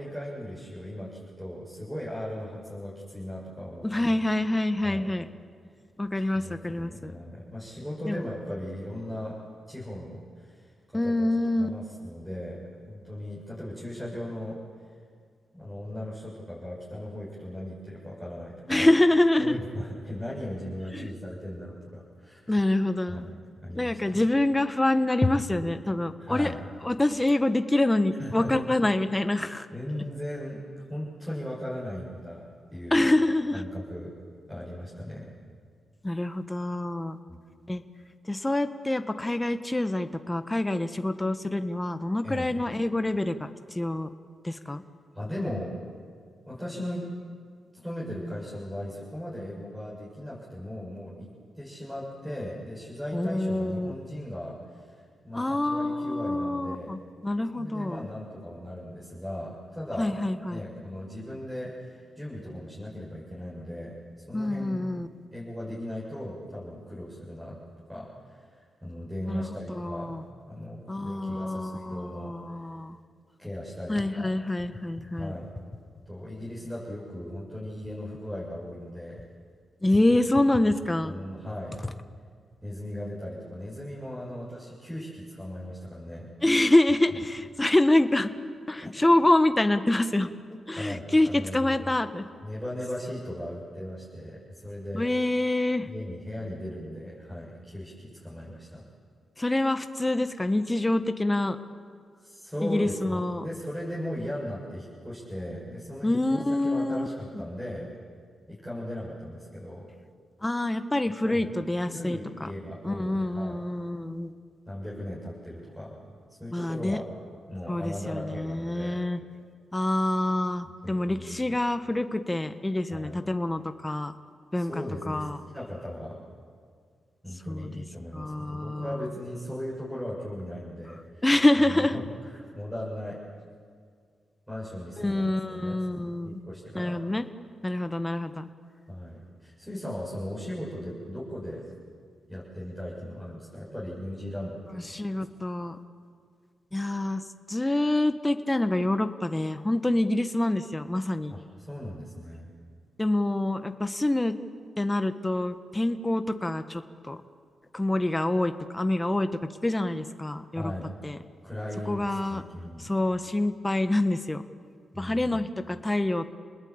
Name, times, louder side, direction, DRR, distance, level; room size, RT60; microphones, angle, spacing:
voice 1, 0.0-4.1 4.8-5.1 6.1-9.4 9.7-11.1 11.5-14.6 15.5-18.9 19.4-22.5 23.1-23.3 23.6-24.2 26.2-26.6 28.2-28.6 29.7-32.5 32.7-33.0 33.5-34.1 34.5-35.3 37.3-37.4 42.2-42.5 44.5-44.6 45.1-45.7 46.5-47.0 47.7-51.3 51.6-55.0 55.2-57.0 57.6-60.1 60.5-63.9 64.3-64.8 65.3-67.6 67.9-70.1 70.5-72.7 73.4-74.3 75.1-75.5 76.1-79.2 79.9-80.1 81.0-81.8 82.6-86.3 88.8-88.9 90.5-91.8 92.4-95.1 95.8-98.8 102.2-107.9 108.5-109.8 111.2-111.5 111.8-113.7 114.7-116.0 116.4-117.1 117.5-119.0 120.8-121.6 122.9-123.2 124.5-126.2 127.2-131.3 131.7-133.2 134.5-137.0 138.9-141.7 142.3-144.6 144.9-145.0 151.3-152.5 160.5-161.0 161.4-162.9 164.9-165.5, left 1 dB, 10° right, -7 dB, 7.4 m, -38 dB
voice 2, 3.8-5.3 6.0-7.1 8.0-8.2 10.9-11.7 18.7-19.6 20.9-21.1 22.5-23.2 23.7-26.5 26.8-29.7 32.9-33.6 36.0-37.2 37.7-37.8 38.3-44.1 44.4-44.8 53.1-53.9 55.3-58.1 60.0-60.6 64.3-65.1 69.3-70.2 70.9-73.0 73.9-75.3 79.8-81.1 86.4-88.3 88.7-90.3 90.7-92.3 94.9-95.9 99.4-101.6 102.6-103.4 106.0-107.1 107.3-107.4 110.4-112.5 112.8-114.3 116.5-117.0 117.7-119.2 119.7-124.1 124.5-124.7 125.1-125.4 127.5-127.8 128.1-128.9 131.2-132.0 135.0-136.4 136.7-137.3 137.6-138.5 144.9-145.8 146.7-147.2 147.5-151.3 153.0-154.4 154.8-157.2 157.7-159.3 159.6-160.7 161.0-161.2 161.9-162.4 162.8-164.4 165.0-166.3, left 1 dB, 15° left, 9 dB, 1.3 m, -26 dB
29.0 x 20.5 x 8.7 m, 2.1 s
cardioid pair, 85°, 0 cm